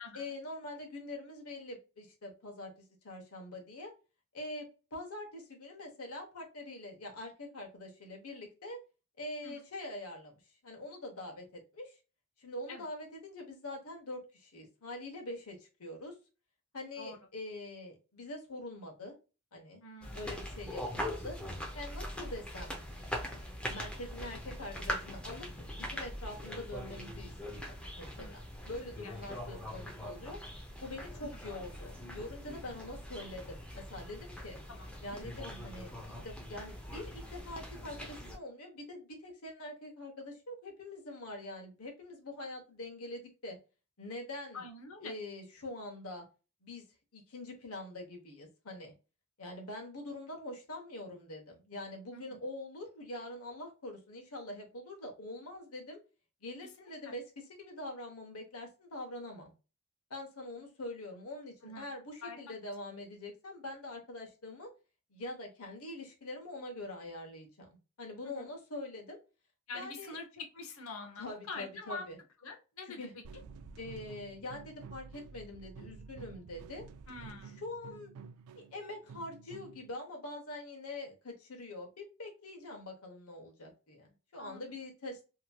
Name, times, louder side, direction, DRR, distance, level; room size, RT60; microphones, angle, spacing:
voice 1, 0.1-2.7 3.0-3.9 4.3-8.8 9.2-10.3 10.6-12.0 12.4-16.1 16.7-19.1 19.5-19.8 20.1-21.4 21.7-22.8 23.7-30.4 30.8-34.6 35.0-35.9 36.2-43.6 44.0-44.6 45.0-46.2 46.6-46.8 47.1-48.9 49.4-56.0 56.4-59.5 60.1-64.7 65.1-69.2 69.7-70.1 71.2-72.2 73.0-73.1 73.8-76.8 77.6-78.1 78.6-85.2, left 2 dB, 90° left, 2 dB, 1.1 m, -44 dB
voice 2, 19.8-20.3 28.2-28.4 29.0-29.2 31.2-31.4 34.7-35.5 44.5-45.2 52.1-52.4 56.8-57.1 61.6-61.9 62.2-62.4 68.3-68.4 69.7-72.1 72.4-73.0 77.1-77.6 84.4-84.6, left 3 dB, 75° left, 3 dB, 0.8 m, -46 dB
sound 1, 20.0-38.4, equal, 5° left, 0.6 m, -42 dB
sound 2, 73.2-79.9, right 5 dB, 85° right, 0.3 m, -51 dB
2.9 x 2.7 x 2.3 m, 0.32 s
head